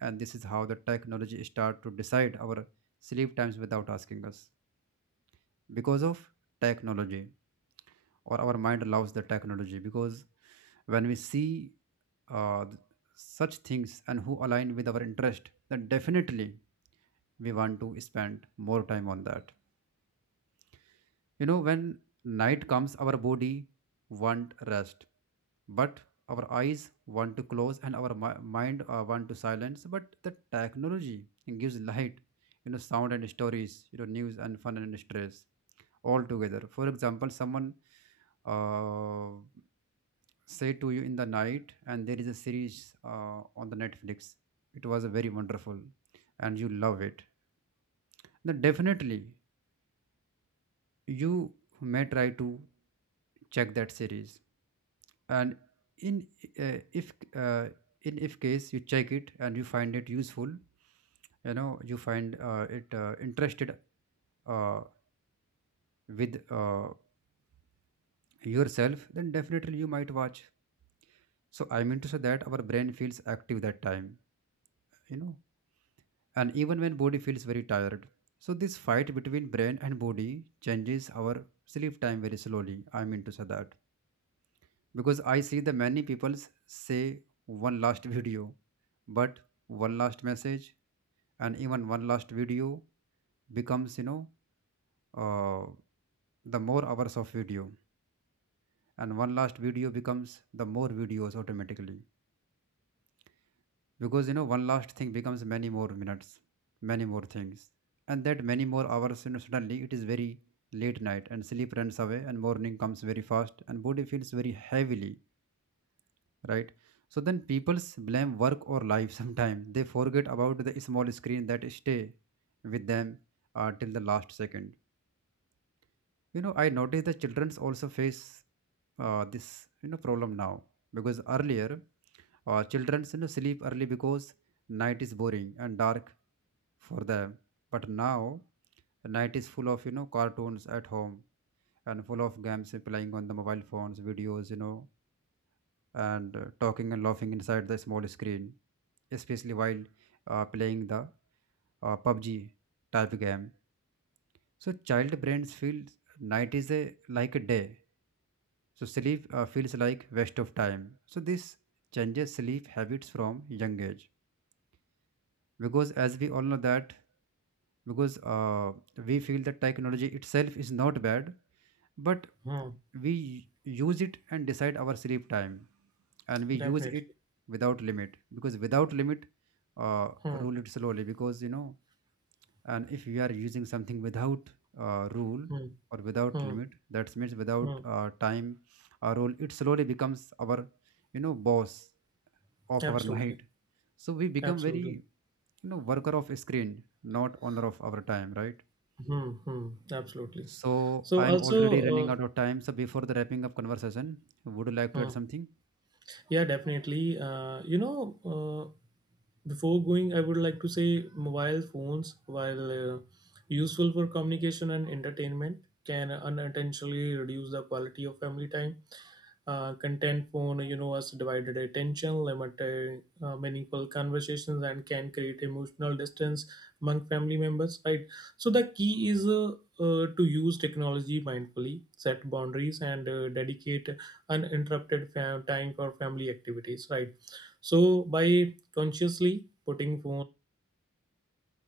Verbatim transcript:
And this is how the technology start to decide our sleep times without asking us. Because of technology, or our mind allows the technology, because when we see uh, such things and who align with our interest, then definitely we want to spend more time on that. You know, when night comes, our body want rest, but our eyes want to close and our mi- mind uh, want to silence. But the technology gives light, you know, sound and stories, you know, news and fun and stress all together. For example, someone uh, say to you in the night, and there is a series uh, on the Netflix. It was a very wonderful, and you love it. Then definitely you may try to check that series, and in uh, if uh, in if case you check it and you find it useful, you know, you find uh, it uh, interested uh, with uh, yourself, then definitely you might watch. So I mean to say that our brain feels active that time, you know, and even when body feels very tired. So this fight between brain and body changes our sleep time very slowly. I mean to say that, because I see the many people say one last video, but one last message, and even one last video becomes, you know, uh, the more hours of video, and one last video becomes the more videos automatically, because you know one last thing becomes many more minutes, many more things, and that many more hours, you know, suddenly it is very late night and sleep runs away and morning comes very fast and body feels very heavily, right? So then people blame work or life. Sometime they forget about the small screen that stay with them uh, till the last second. You know, I notice the childrens also face uh, this, you know, problem now, because earlier uh, childrens, you know, sleep early because night is boring and dark for them. But now the night is full of, you know, cartoons at home, and full of games playing on the mobile phones, videos, you know, and uh, talking and laughing inside the small screen, especially while uh, playing the uh, P U B G type game. So child brains feel night is a like a day. So sleep uh, feels like waste of time. So this changes sleep habits from young age, because as we all know that, because uh, we feel that technology itself is not bad, but Hmm. we use it and decide our sleep time, and we use it Definitely. without limit, because without limit uh, Hmm. rule it slowly, because you know, and if we are using something without uh, rule Hmm. or without Hmm. limit, that means without Hmm. uh, time uh, rule, it slowly becomes our, you know, boss of our Absolutely. night. So we become very, Absolutely. you know, worker of screen, not owner of our time, right? Hmm. Hmm. Absolutely. So So I'm also, already running uh, out of time. So before the wrapping up conversation, would you like to add hmm. something? Yeah, definitely. Uh, you know, uh, before going, I would like to say mobile phones, while uh, useful for communication and entertainment, can unintentionally reduce the quality of family time. Uh, content phone, you know, has divided attention, limited uh, meaningful conversations, and can create emotional distance among family members, right? So the key is uh, uh, to use technology mindfully, set boundaries, and uh, dedicate uninterrupted fa- time for family activities, right? So by consciously putting phone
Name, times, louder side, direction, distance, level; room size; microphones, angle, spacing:
voice 1, 0.0-2.6 3.0-4.4 5.7-6.2 6.6-7.3 8.3-10.2 10.9-11.7 12.3-12.8 13.3-15.4 15.7-16.6 17.4-19.4 21.4-22.0 22.2-23.6 24.1-24.9 25.7-26.0 26.3-32.1 32.7-35.3 36.0-37.7 38.4-39.5 40.5-44.2 44.8-45.9 46.4-47.1 48.4-49.3 51.1-51.5 51.8-52.7 53.5-54.3 55.3-55.6 56.0-56.2 56.6-57.7 58.0-60.6 61.4-63.8 64.5-64.9 66.1-66.9 68.4-70.5 71.5-74.2 75.1-75.4 76.4-78.0 78.4-81.4 81.7-83.7 84.9-87.2 87.5-88.5 89.1-89.3 89.7-90.7 91.4-92.8 93.5-94.3 95.1-95.8 96.5-97.8 99.0-102.0 104.0-106.2 106.8-107.6 108.1-110.4 110.7-115.2 116.4-116.7 117.1-122.1 122.6-123.2 123.5-124.7 126.3-128.3 129.0-130.6 130.9-131.8 132.5-134.3 134.7-136.0 136.8-137.4 137.7-138.4 139.0-141.2 141.9-144.9 145.9-148.5 149.1-149.9 150.3-151.1 151.8-152.5 152.9-153.5 154.6-155.9 156.2-157.8 158.8-161.5 161.9-164.0 165.6-167.0 167.9-171.3 172.0-172.3 172.9-175.6 176.3-177.0 177.5-179.2 179.8-181.7 182.6-184.4 184.7-185.5 185.9-188.6 189.0-190.7 191.1-191.8 192.7-193.3 194.0-195.0 195.6-198.5 200.5-204.2 204.4-205.5, right 7 dB, 80° right, 0.4 m, -32 dB
voice 2, 172.5-172.8 176.5-176.9 180.2-180.5 185.5-185.7 186.3-186.6 187.6-187.8 192.8-193.2 194.4-194.9 199.0-200.5 201.1-202.1 204.9-205.1 206.1-208.7 209.4-213.0 213.5-215.6 215.9-219.2 219.5-240.2, right 2 dB, 20° right, 0.4 m, -31 dB
6.1 x 4.8 x 5.0 m
head